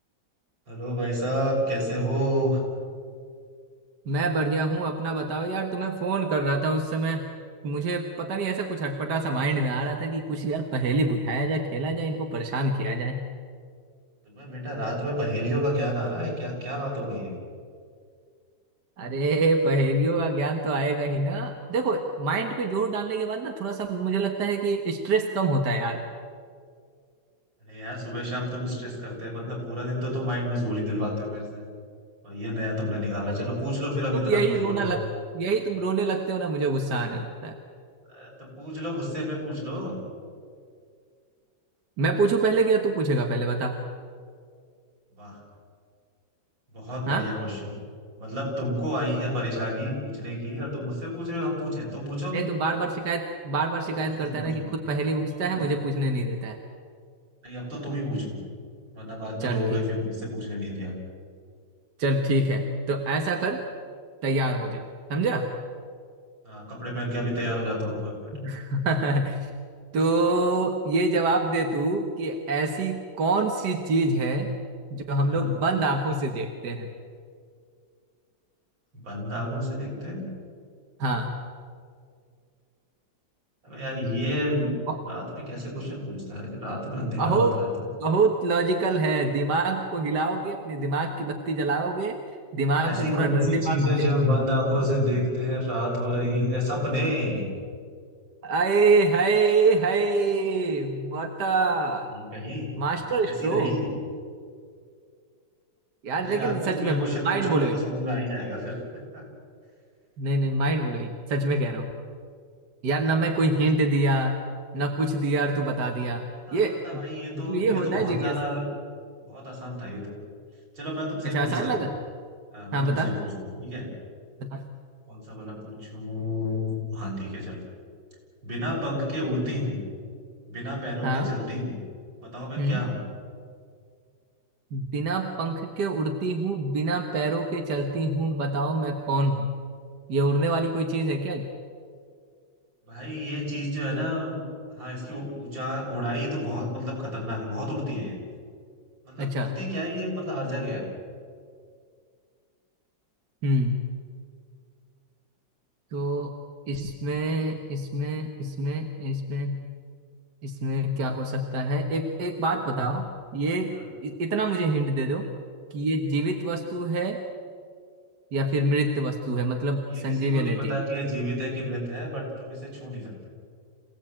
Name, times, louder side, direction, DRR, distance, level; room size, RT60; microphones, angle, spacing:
voice 1, 0.7-2.6 14.3-17.3 27.7-31.6 32.2-34.9 38.1-40.0 45.1-45.4 46.7-47.7 48.2-52.4 53.9-54.6 55.7-55.8 57.4-58.4 58.9-60.9 66.4-68.3 75.2-75.5 78.9-80.3 83.6-84.7 85.0-87.7 92.8-97.5 102.1-102.7 103.2-103.9 106.2-108.8 109.1-109.2 116.5-118.6 119.3-120.1 120.8-121.8 122.5-123.9 125.1-127.6 128.4-129.8 130.5-131.8 132.2-133.0 140.4-140.6 142.9-148.2 149.1-150.8 163.7-163.9 169.8-173.1, left 1 dB, 85° right, -3 dB, 7.6 m, -30 dB
voice 2, 4.1-7.2 7.6-13.2 19.0-26.0 34.1-35.0 35.3-37.5 42.0-43.8 47.1-47.3 52.3-56.6 59.4-59.8 62.0-63.6 64.2-64.8 65.1-65.5 68.3-69.5 69.9-74.5 74.9-76.9 81.0-81.4 84.9-85.0 87.2-87.6 88.0-92.2 92.5-93.8 98.4-102.1 102.8-103.8 106.0-107.8 110.2-111.9 112.8-114.4 114.7-117.1 117.3-118.3 121.2-121.9 122.7-123.1 124.4-124.6 131.0-131.3 132.6-132.8 134.7-139.5 140.1-141.5 149.2-149.5 153.4-153.8 155.9-156.3 156.7-159.6 160.4-163.1 163.3-163.7 164.0-165.3 165.7-167.2 168.3-170.8, right 2 dB, 60° right, 3 dB, 2.0 m, -26 dB
27.0 x 17.5 x 8.8 m, 2.2 s
omnidirectional pair, 2.0 m